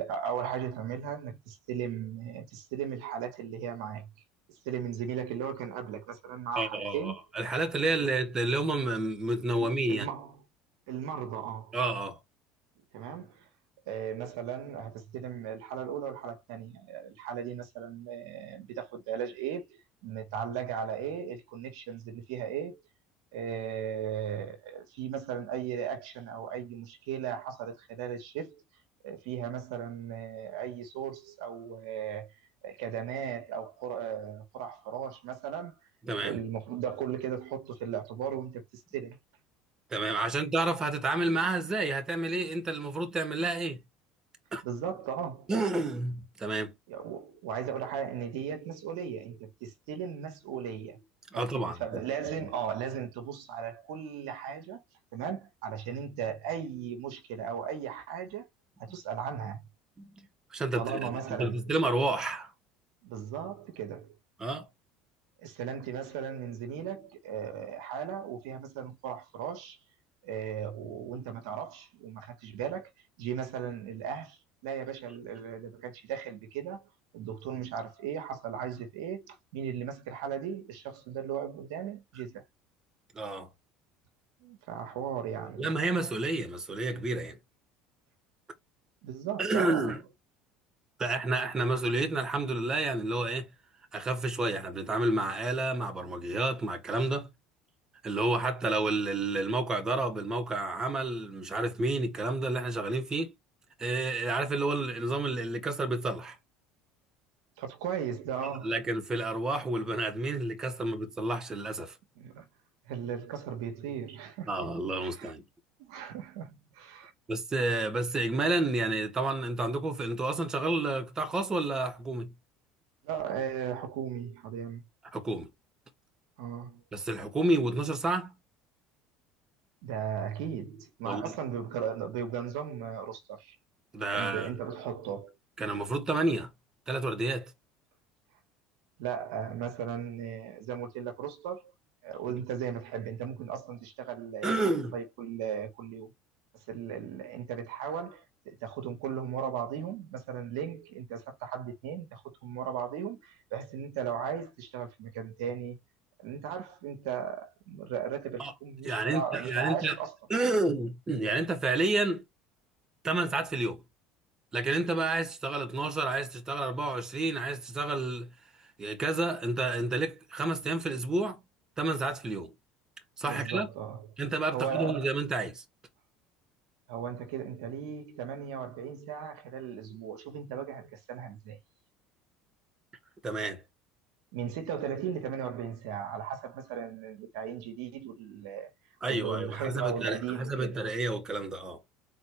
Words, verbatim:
أول حاجة تعملها إنك تستلم تستلم الحالات اللي هي معاك، تستلم من زميلك اللي هو كان قبلك مثلا معاه حالتين. اه الحالات اللي هي اللي اللي هم م- متنومين يعني. الم... المرضى اه. اه اه تمام. آه، مثلا هتستلم الحالة الأولى والحالة الثانية. الحالة دي مثلا آه، بتاخد علاج إيه، متعلقة على إيه، الكونكشنز اللي فيها إيه، آه، في مثلا أي رياكشن أو أي مشكلة حصلت خلال الشيفت، آه، فيها مثلا آه، أي سورس أو آه، كدمات أو قرع آه، قرع فراش مثلا. تمام. المفروض ده كل كده تحطه في الاعتبار وأنت بتستلم. تمام عشان تعرف هتتعامل معاها ازاي، هتعمل ايه، انت اللي المفروض تعمل لها ايه. بالظبط اه. تمام. و- وعايز اقول حاجه ان ديت مسؤوليه، انت بتستلم مسؤوليه. اه طبعا. فلازم اه لازم تبص على كل حاجه، تمام، علشان انت اي مشكله او اي حاجه هتسال عنها. عشان انت بت... طالما انت مثلا بتستلم ارواح. بالظبط كده، اه. استلمت مثلا من زميلك آه، حاله وفيها مثلا قرح فراش، آه، و- وانت ما تعرفش وما خدتش بالك، جه مثلا الاهل، لا يا باشا ال- ال- ده ما كانش داخل بكده، الدكتور مش عارف ايه حصل، عايز في ايه، مين اللي ماسك الحاله دي، الشخص ده اللي واقف قدامي جزا. اه فحوار لا يعني. ما هي مسؤوليه مسؤوليه كبيره يعني. بالظبط اه. فاحنا احنا مسؤوليتنا الحمد لله يعني اللي هو ايه، اخف شويه. احنا بنتعامل مع آلة، مع برمجيات، مع الكلام ده، اللي هو حتى لو ال- ال- الموقع ضرب، الموقع عمل مش عارف مين، الكلام ده اللي احنا شغالين فيه. إيه، عارف اللي هو النظام اللي اللي كسر بيتصلح. طب كويس ده اه. لكن في الارواح والبني ادمين اللي كسر ما بيتصلحش للاسف. اللي اتكسر بيطير. اه الله المستعان. بس بس اجمالا يعني طبعا انت عندكم في، انتوا اصلا شغال قطاع خاص ولا حكومي؟ لا آه، حكومي حاليا. حكومي. اه. بس الحكومي و12 ساعه. ده اكيد، ما والله اصلا بيبقى بيبقى نظام روستر، انت انت ده بتحطه. كان المفروض ثمانية، ثلاث ورديات. لا آه، مثلا آه، زي ما قلت لك روستر، آه، وانت زي ما تحب، انت ممكن اصلا تشتغل فورتي فايف كل آه، كل يوم، بس ال... ال... انت بتحاول تاخدهم كلهم ورا بعضيهم، مثلا لينك انت ثابت حد اتنين تاخدهم ورا بعضيهم، بحيث ان انت لو عايز تشتغل في مكان تاني، انت عارف انت راتب اه الحكومي مش يعني انت، يعني انت متعاشر اصلا. يعني انت فعليا ثماني ساعات في اليوم. لكن انت بقى عايز تشتغل اتناشر، عايز تشتغل اربعة وعشرين، عايز تشتغل كذا، انت انت ليك خمس ايام في الاسبوع، ثماني ساعات في اليوم، صح كده؟ بالظبط اه. انت بقى هو بتاخدهم زي ما انت عايز. هو انت كده انت ليك ثمانية وأربعين ساعة خلال الاسبوع، شوف انت بقى هتقسمها ازاي، تمام. من ستة وثلاثين ل ثمانية وأربعين ساعة على حسب مثلا التعيين جديد وال- ايوه ايوه حسب والخبرة الترقية، والقديم حسب وكده. الترقية والكلام ده اه.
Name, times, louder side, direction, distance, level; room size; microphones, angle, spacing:
voice 1, 0.0-4.1 4.5-7.2 9.6-10.4 10.9-11.7 12.9-13.5 13.9-22.8 23.3-28.6 29.0-32.3 32.6-35.7 36.2-39.2 44.6-45.5 46.9-51.0 51.3-54.8 55.1-58.5 58.8-59.6 60.7-61.7 63.0-64.1 65.4-69.8 70.2-72.9 73.2-74.4 74.6-76.9 77.1-82.4 84.4-85.7 89.0-90.0 107.6-108.7 112.1-112.5 112.9-114.7 115.0-115.3 115.8-117.1 123.0-124.8 126.4-126.8 129.8-133.5 134.1-135.3 139.0-141.6 142.0-146.1 146.7-155.8 156.2-160.1 173.3-174.0 174.5-175.2 176.9-181.6 184.3-188.7 189.1-190.8, right 8 dB, 80° right, 1.6 m, -37 dB
voice 2, 6.6-10.1 11.7-12.2 36.1-36.4 39.9-43.8 44.5-44.6 45.5-46.7 51.3-52.0 60.0-62.5 64.4-64.7 83.1-83.5 85.6-87.4 89.4-90.0 91.0-93.5 93.9-97.3 98.0-103.3 103.8-106.4 108.4-112.0 114.5-115.4 117.3-122.3 125.1-125.5 126.9-128.3 131.0-131.3 133.9-134.5 135.6-136.5 136.9-137.5 144.4-144.9 158.4-158.5 158.8-160.0 160.3-162.2 163.0-163.8 164.5-168.3 168.8-171.4 171.8-172.5 173.2-173.7 174.2-175.6 183.2-183.6 189.0-191.8, right 2 dB, 25° right, 1.6 m, -30 dB
4.5 x 2.9 x 3.2 m
supercardioid pair, 95°, 3 cm